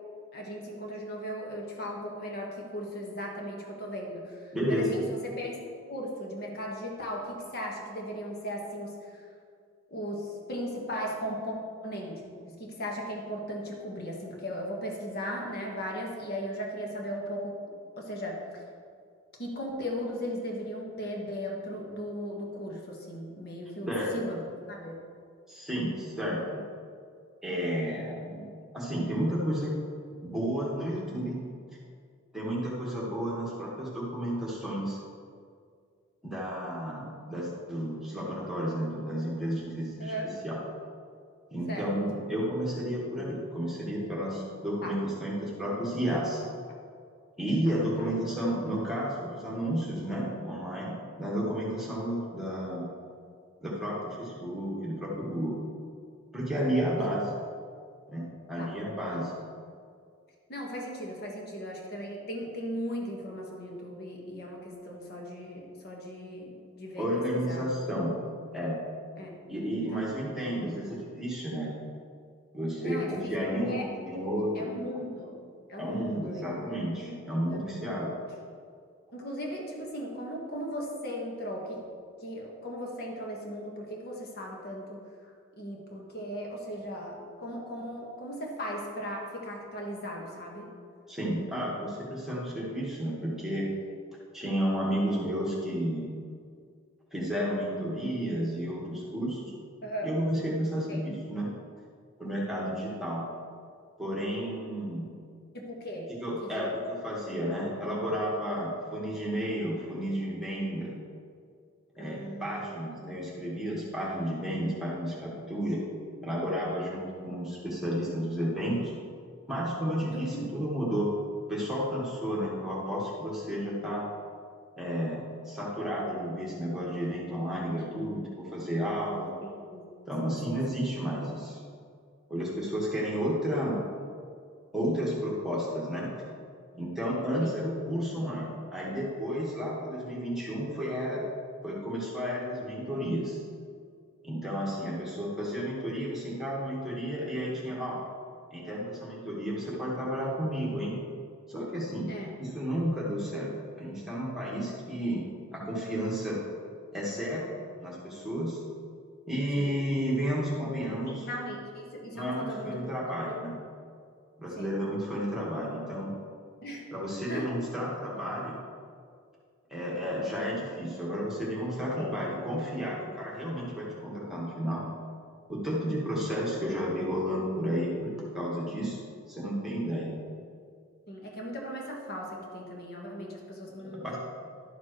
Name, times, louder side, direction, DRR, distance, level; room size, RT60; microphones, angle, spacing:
voice 1, 0.3-5.6 5.9-9.2 9.9-11.6 11.8-17.5 17.9-18.4 19.4-24.4 24.7-25.0 40.0-40.3 41.7-41.8 42.1-42.2 44.8-44.9 48.0-48.1 58.6-58.7 60.5-67.1 67.3-67.7 69.2-69.3 69.9-70.0 72.8-73.9 74.5-75.4 75.7-76.5 76.9-77.9 79.1-81.8 82.2-85.0 85.2-90.7 99.8-100.1 100.9-101.0 105.5-106.1 106.4-106.5 112.0-112.7 113.0-113.2 113.5-113.6 120.1-120.4 127.8-127.9 129.4-129.8 130.2-130.8 137.4-137.6 152.1-152.3 159.6-159.7 161.1-162.8 164.6-164.7 166.6-166.8 167.3-167.5 172.0-172.1 181.1-184.0, equal, 50° left, -1 dB, 1.5 m, -37 dB
voice 2, 4.5-5.0 23.9-24.2 25.5-26.6 27.4-29.7 30.2-31.4 32.3-35.0 36.2-40.1 40.4-40.6 41.5-46.5 47.4-52.9 53.6-55.5 56.3-57.3 58.1-59.3 67.0-68.1 68.5-68.8 69.5-71.7 72.5-74.8 75.8-78.1 91.1-93.7 94.3-96.1 97.1-99.5 100.0-101.5 102.2-103.2 104.0-105.1 106.1-110.9 112.0-115.8 116.2-118.9 119.5-121.1 121.5-124.1 124.8-129.3 130.1-131.6 132.3-133.8 134.7-136.1 136.7-141.2 141.6-143.4 144.2-148.0 148.5-151.0 151.5-152.1 152.4-153.5 153.8-155.2 155.5-156.4 156.9-158.6 159.3-161.3 162.1-163.5 164.4-166.1 166.9-168.6 169.7-174.8 175.5-179.0 179.3-180.1 183.9-184.2, equal, ahead, -6 dB, 1.5 m, -32 dB
11.5 x 7.2 x 3.1 m, 2.2 s
head